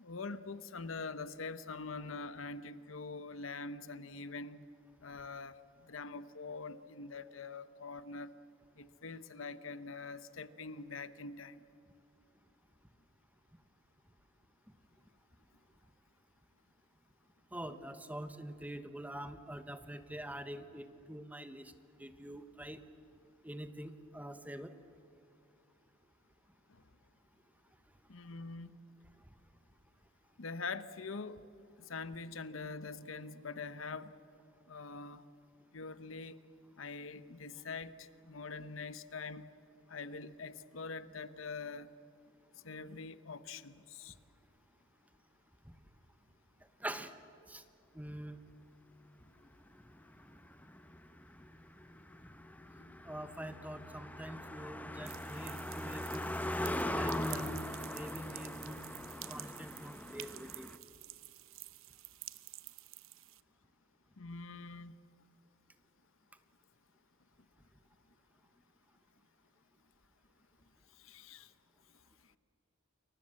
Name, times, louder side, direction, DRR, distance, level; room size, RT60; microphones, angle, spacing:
voice 1, 0.0-4.6 5.0-5.5 5.9-8.3 8.8-11.6 28.1-28.8 30.4-31.4 31.8-34.1 34.7-35.2 35.7-36.4 36.8-39.5 39.9-41.9 42.6-44.1 64.2-64.9 71.0-71.5, left 4 dB, 75° left, 14 dB, 1.0 m, -44 dB
voice 2, 17.5-21.7 22.0-22.8 23.4-24.7 45.6-45.7 46.8-47.1 47.5-47.6 47.9-48.4 52.2-52.3 53.0-56.3 57.0-57.6 57.9-58.8 59.3-60.7, right 1 dB, 10° right, 10 dB, 1.2 m, -45 dB
Car passing by, 49.6-60.8, left 1 dB, 10° left, 1.0 m, -41 dB
sound 1, 55.0-63.4, right 16 dB, 80° right, 0.8 m, -50 dB
29.5 x 23.0 x 7.7 m, 2.8 s
head